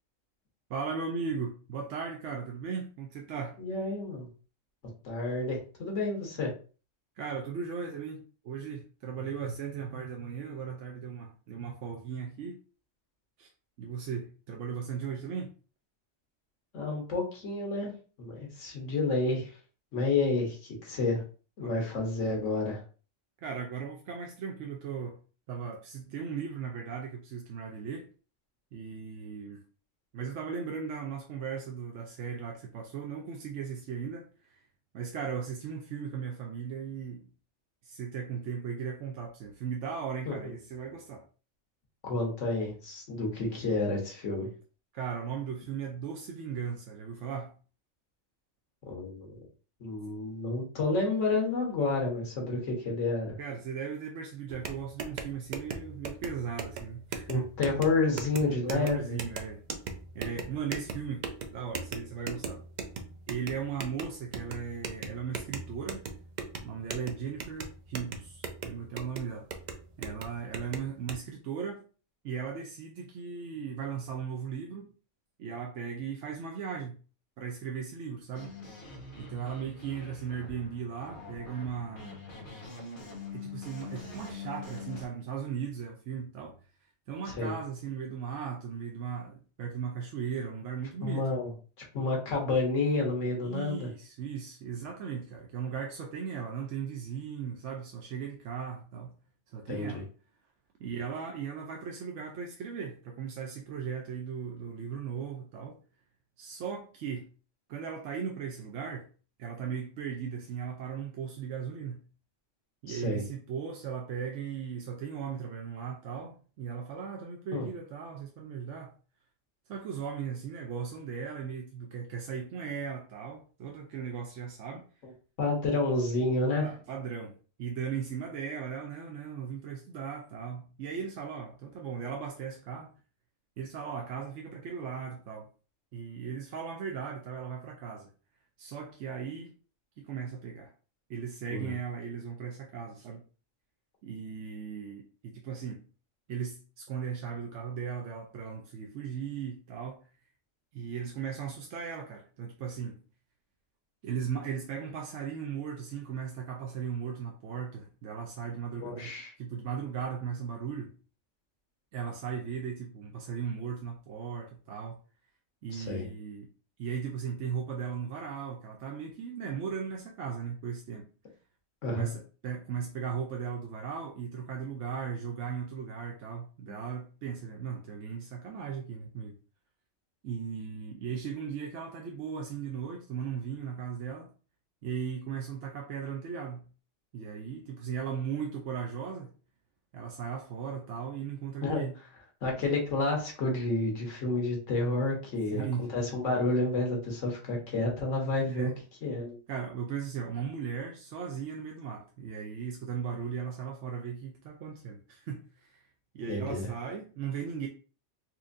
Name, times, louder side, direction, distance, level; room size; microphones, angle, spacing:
voice 1, 0.7-3.6 7.2-12.6 13.4-13.5 13.8-15.5 21.6-21.7 23.4-25.2 25.5-28.1 28.7-29.6 30.1-34.6 34.9-37.3 37.8-41.2 44.9-47.5 53.4-57.5 58.5-59.6 60.1-61.3 61.5-62.6 63.3-66.0 66.6-69.5 70.0-71.8 72.2-74.9 75.4-77.0 77.4-78.5 79.2-82.2 83.3-91.3 93.4-99.2 99.5-100.1 100.8-105.8 106.4-107.3 107.7-109.1 109.4-112.0 112.8-118.9 119.7-124.8 126.6-132.9 133.6-135.5 135.9-138.1 138.6-139.5 140.0-140.7 141.1-143.2 144.0-145.8 146.3-150.0 150.7-153.0 154.0-160.9 161.9-165.0 165.6-166.5 166.8-171.1 171.9-179.4 180.2-184.3 184.8-186.7 187.1-189.3 189.9-192.0 195.5-195.9 198.5-198.8 199.5-205.9 206.1-207.7, right 7 dB, 80° right, 0.9 m, -37 dB
voice 2, 3.6-4.3 5.0-6.5 16.7-17.9 18.2-19.5 19.9-21.2 21.6-22.8 40.3-40.4 42.0-44.5 48.9-49.3 49.8-53.3 57.3-59.2 87.4-87.5 91.0-91.5 91.9-93.9 99.7-100.0 112.9-113.2 117.5-117.7 125.4-126.7 141.5-141.7 158.8-159.3 165.7-166.0 171.8-172.1 191.6-191.8 192.4-198.7 199.0-199.4 206.2-206.6, left 2 dB, 85° left, 1.4 m, -30 dB
sound 1, 54.5-71.2, right 4 dB, 60° right, 0.4 m, -40 dB
sound 2, 78.3-85.0, left 4 dB, 50° left, 1.1 m, -44 dB
4.3 x 2.5 x 2.5 m
omnidirectional pair, 1.3 m